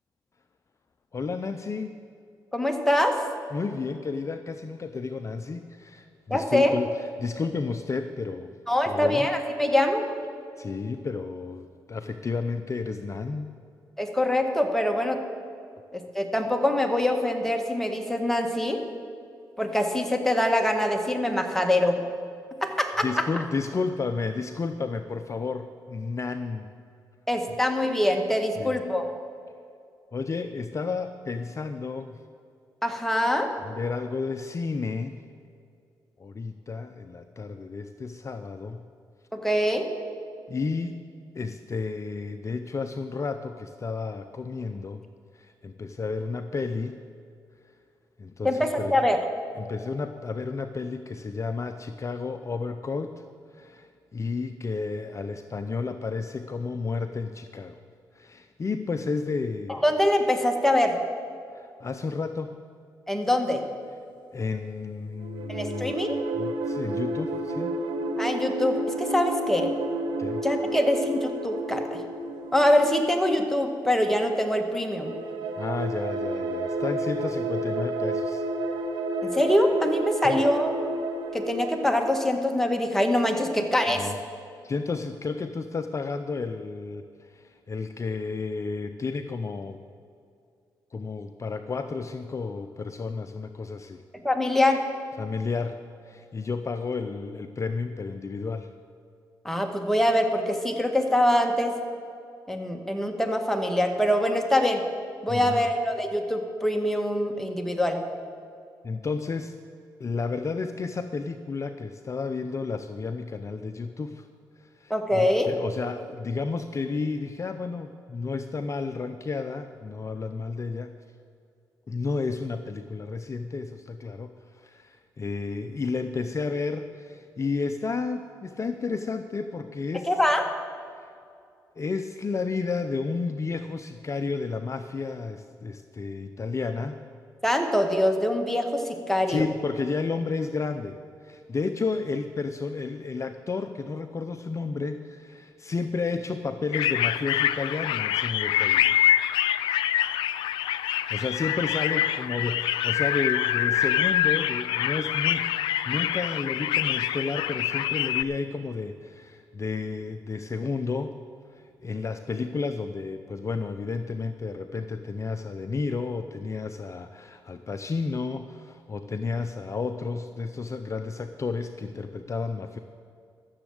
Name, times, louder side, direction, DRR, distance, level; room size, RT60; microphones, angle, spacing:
voice 1, 1.1-2.0 3.5-8.5 8.9-9.3 10.6-13.5 23.0-26.7 28.6-28.8 30.1-32.2 33.6-35.2 36.2-38.9 40.5-41.0 41.3-45.0 45.3-47.0 48.2-48.9 49.6-53.2 53.5-57.8 58.1-59.8 61.5-62.5 64.3-66.0 66.4-67.8 70.2-70.4 75.6-78.4 80.2-80.4 84.0-84.2 84.6-89.8 90.9-94.0 95.2-98.7 105.3-105.7 108.8-109.5 110.0-114.3 114.6-120.9 121.9-130.1 131.0-131.1 131.8-137.0 139.3-149.0 151.1-161.1 161.5-172.8, left 4 dB, 40° left, 8 dB, 0.5 m, -32 dB
voice 2, 2.5-3.2 6.3-6.8 8.7-10.0 14.0-15.2 15.9-18.8 19.6-22.0 22.6-23.0 27.3-29.1 32.8-33.5 39.3-39.9 48.4-49.2 59.7-60.9 63.1-63.6 65.5-66.2 68.2-69.7 70.4-72.0 72.5-75.1 79.2-80.8 81.3-84.1 94.2-94.8 99.4-101.7 102.5-104.8 105.2-108.0 114.9-115.5 130.1-130.4 137.4-139.4, left 1 dB, 5° left, 3 dB, 1.7 m, -24 dB
sound 1, 65.2-73.8 74.8-82.2, right 2 dB, 85° right, 1.1 m, -31 dB
sound 2, 146.7-158.2, left 13 dB, 90° left, 0.3 m, -25 dB
13.5 x 7.2 x 7.9 m, 2.4 s
cardioid pair, 65°, 8 cm